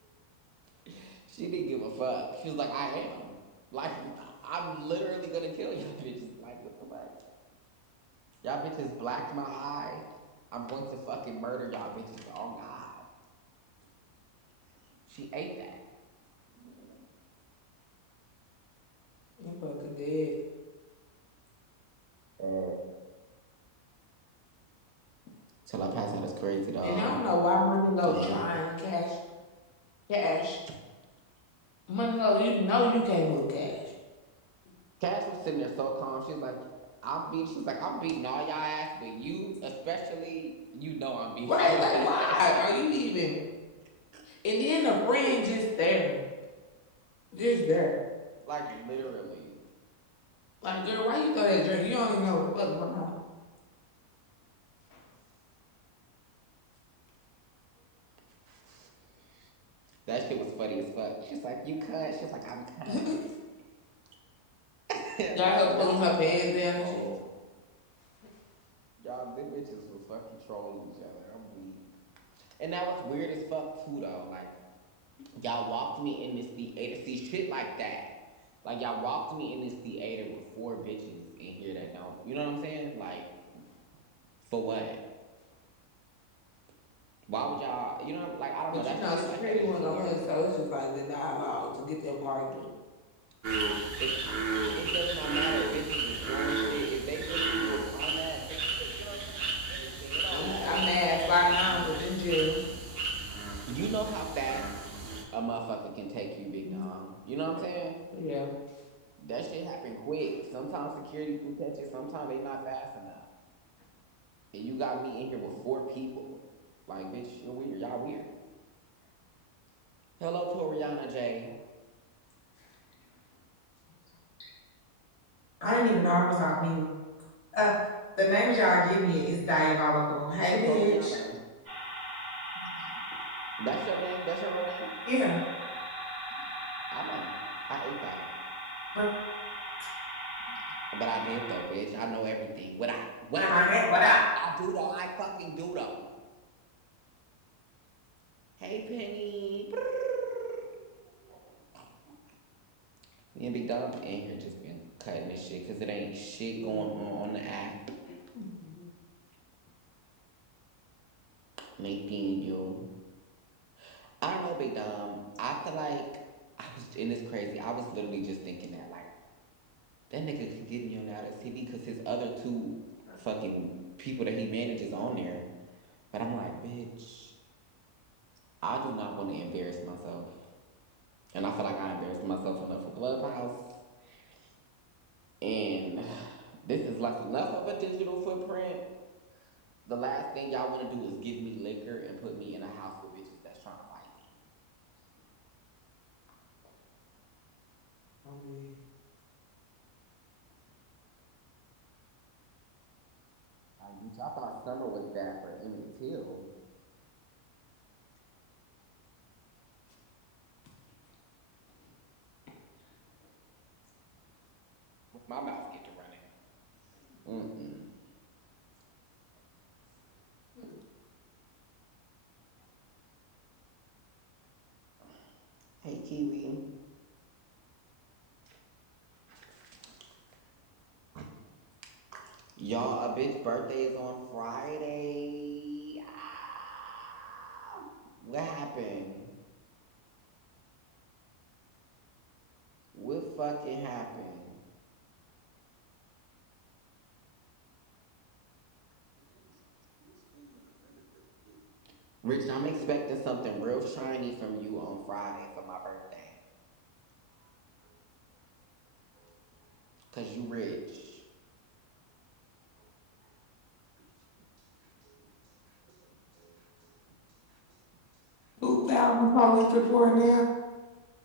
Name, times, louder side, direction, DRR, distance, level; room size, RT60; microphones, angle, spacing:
voice 1, 0.9-3.4 3.7-7.1 8.4-10.0 10.5-13.0 15.1-15.8 16.6-17.0 22.4-22.8 25.7-27.2 28.0-28.5 35.0-36.7 37.0-42.4 44.1-44.3 45.2-45.8 48.4-49.6 58.5-58.9 59.4-59.5 60.1-63.2 64.9-67.3 69.0-71.8 72.4-74.5 75.3-78.0 78.6-83.2 84.5-85.0 87.3-90.5 94.0-94.4 94.7-100.9 101.7-101.8 103.7-104.7 105.3-108.1 109.2-113.3 114.5-116.4 116.9-118.2 120.2-121.6 130.6-131.4 132.6-133.0 133.6-134.9 136.9-137.4 137.7-138.3 140.5-140.6 140.9-143.6 144.4-146.1 148.6-150.9 151.2-151.9 153.3-157.9 161.6-162.9 163.8-166.1 166.6-169.1 170.1-172.7 173.1-173.7 174.0-175.4 176.1-177.3 178.6-180.3 181.3-183.6 184.1-184.3 185.4-188.8 189.9-194.1 203.8-206.5 215.3-216.2 217.3-217.9 225.0-225.3 225.8-226.7 229.3-230.1 231.1-231.3 232.1-237.8 238.2-239.4 242.9-244.5 250.0-251.6 252.2-256.4 260.1-261.2 266.4-266.6, right 4 dB, 80° right, 2 dB, 1.0 m, -36 dB
voice 2, 19.4-20.3 26.8-29.2 30.1-30.6 31.9-33.8 41.5-43.4 44.4-46.2 47.3-47.9 50.6-53.1 62.9-63.2 65.4-67.1 89.0-92.7 100.3-102.6 106.6-106.8 108.1-108.5 158.4-158.9 198.3-198.6 220.6-220.7 268.6-270.4, left 2 dB, 70° left, -1 dB, 1.0 m, -27 dB
sound 1, 93.4-105.2, right 3 dB, 65° right, 0.6 m, -33 dB
voice 3, 125.6-126.8 127.5-127.7 128.2-131.2 135.1-135.4 138.9-139.1 143.4-144.2, equal, 50° left, -7 dB, 1.7 m, -25 dB
sound 2, 131.6-141.6, right 1 dB, 30° right, 1.2 m, -39 dB
6.7 x 2.7 x 2.2 m, 1.3 s
omnidirectional pair, 1.5 m